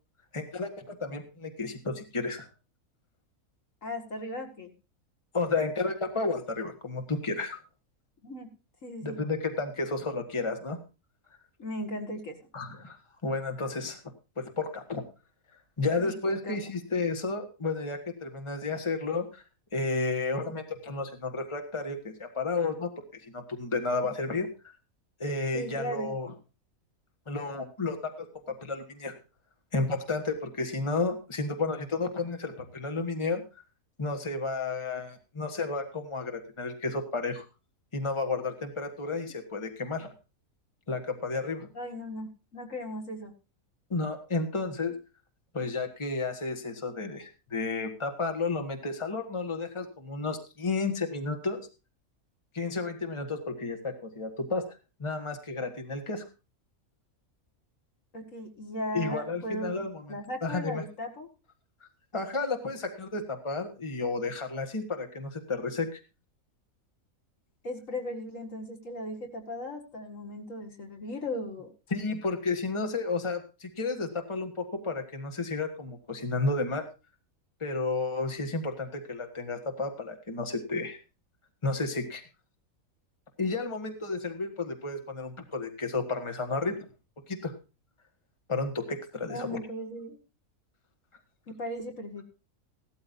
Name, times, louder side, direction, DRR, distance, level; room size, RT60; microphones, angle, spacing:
voice 1, 0.3-2.5 5.3-7.6 9.0-10.8 12.5-14.0 14.4-15.0 15.8-19.4 19.7-22.9 23.3-24.5 25.2-26.3 27.3-29.1 29.7-33.4 34.0-37.4 37.9-40.1 40.9-41.7 43.9-45.0 45.5-51.7 52.5-56.2 58.9-60.8 62.1-66.0 71.9-76.8 77.6-81.0 81.6-82.2 83.4-86.8 87.3-87.5 88.5-89.6, left 3 dB, 20° left, 4 dB, 1.6 m, -32 dB
voice 2, 3.8-4.7 8.2-8.5 8.8-9.2 11.6-12.5 16.0-16.6 25.5-26.1 41.8-43.3 58.1-59.8 60.1-61.3 67.6-71.7 89.3-90.2 91.6-92.2, left 1 dB, 65° left, 2 dB, 2.4 m, -37 dB
16.5 x 13.0 x 2.7 m, 0.30 s
omnidirectional pair, 1.5 m